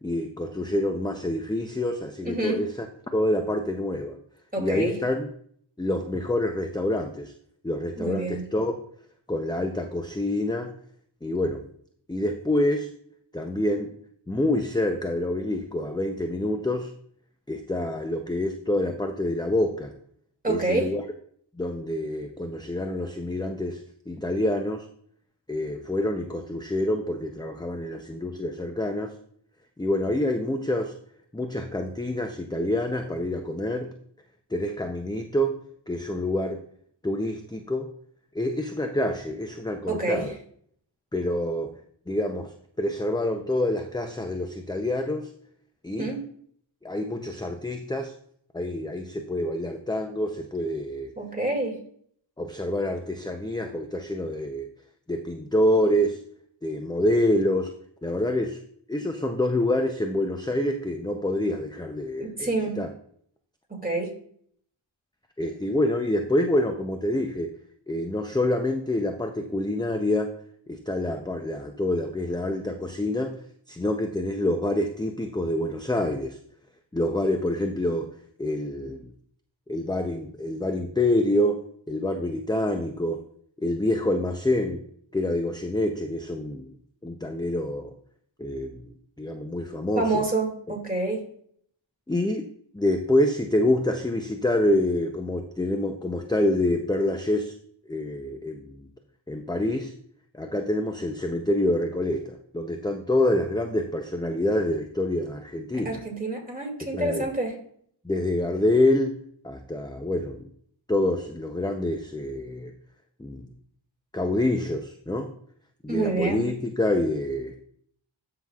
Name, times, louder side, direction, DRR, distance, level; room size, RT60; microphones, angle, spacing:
voice 1, 0.0-2.9 3.1-4.2 4.6-5.3 5.8-7.3 7.6-8.7 9.3-10.7 11.2-11.6 12.1-12.9 13.3-13.9 14.3-16.9 17.5-19.9 20.5-21.0 21.6-23.8 24.1-24.9 25.5-29.1 29.8-30.9 31.3-33.9 34.5-35.6 35.9-36.6 37.0-37.9 38.3-40.3 41.1-41.7 42.1-42.5 42.8-45.3 45.8-46.1 46.8-48.1 48.5-51.1 52.4-54.7 55.1-56.2 56.6-57.7 58.0-58.6 58.9-62.5 62.8-62.9 65.4-67.5 67.9-70.3 70.7-73.4 73.7-76.4 76.9-78.1 78.4-79.1 79.7-81.6 81.9-83.2 83.6-84.8 85.1-86.7 87.0-87.9 88.4-90.3 92.1-92.5 92.7-97.5 97.9-98.9 99.3-99.9 100.3-106.0 106.9-107.3 108.0-109.2 109.4-110.5 110.9-112.7 113.2-113.5 114.1-115.3 115.8-117.6, left 1 dB, 10° left, 4 dB, 0.5 m, -26 dB
voice 2, 2.2-2.6 4.5-5.0 8.0-8.4 20.4-20.9 39.9-40.3 46.0-46.2 51.2-51.8 62.2-62.8 63.7-64.1 90.0-91.2 105.8-107.6 115.9-116.4, right 2 dB, 20° right, 0 dB, 2.3 m, -28 dB
13.0 x 5.8 x 2.4 m, 0.62 s
wide cardioid pair, 65°, 47 cm